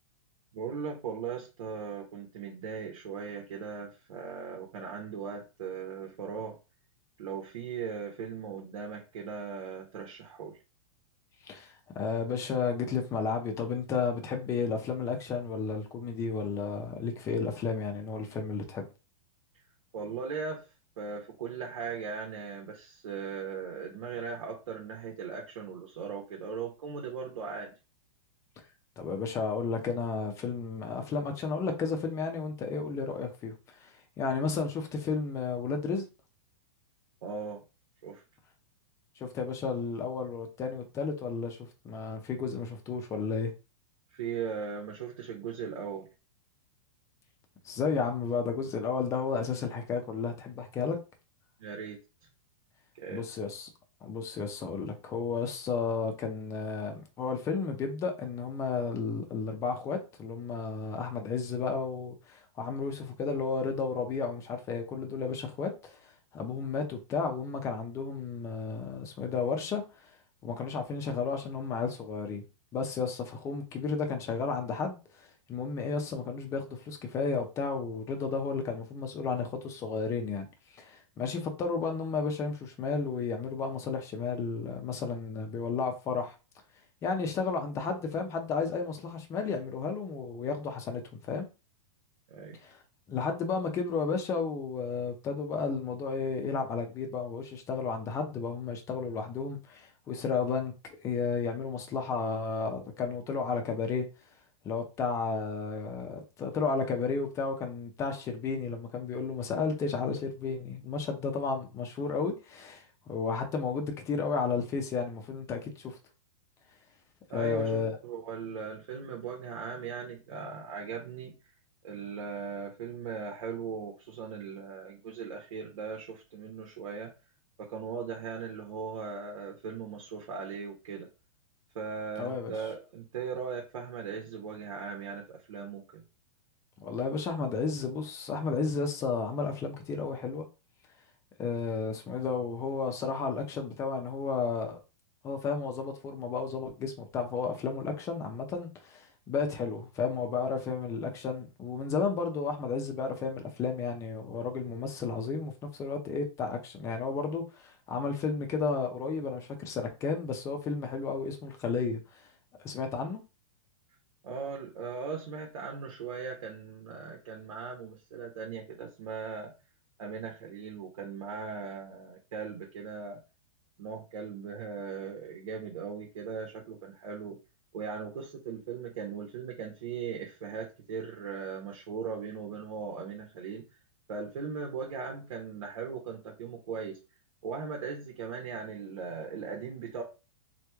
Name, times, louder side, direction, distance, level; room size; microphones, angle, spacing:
voice 1, 0.5-6.6 7.2-10.5 19.9-20.7 21.0-27.7 37.2-37.6 38.0-38.2 44.1-46.1 51.6-52.0 53.0-53.2 92.3-92.6 117.3-121.3 121.8-127.1 127.6-131.1 131.7-136.0 164.2-169.5 170.0-173.2 173.8-177.4 177.7-183.6 184.1-187.0 187.4-190.0, right 6 dB, 80° right, 1.0 m, -38 dB
voice 2, 11.4-18.9 29.0-36.0 39.2-41.6 41.8-43.5 47.6-51.0 53.1-53.7 54.0-66.0 66.3-70.1 70.4-72.4 72.7-80.5 80.7-86.3 87.0-91.5 92.6-92.8 93.1-100.7 101.0-104.1 104.6-116.0 117.3-118.0 132.2-132.5 136.8-140.4 141.4-144.8 145.2-162.2 162.6-163.2, left 5 dB, 15° left, 0.5 m, -33 dB
3.0 x 2.3 x 3.4 m
supercardioid pair, 155°, 17 cm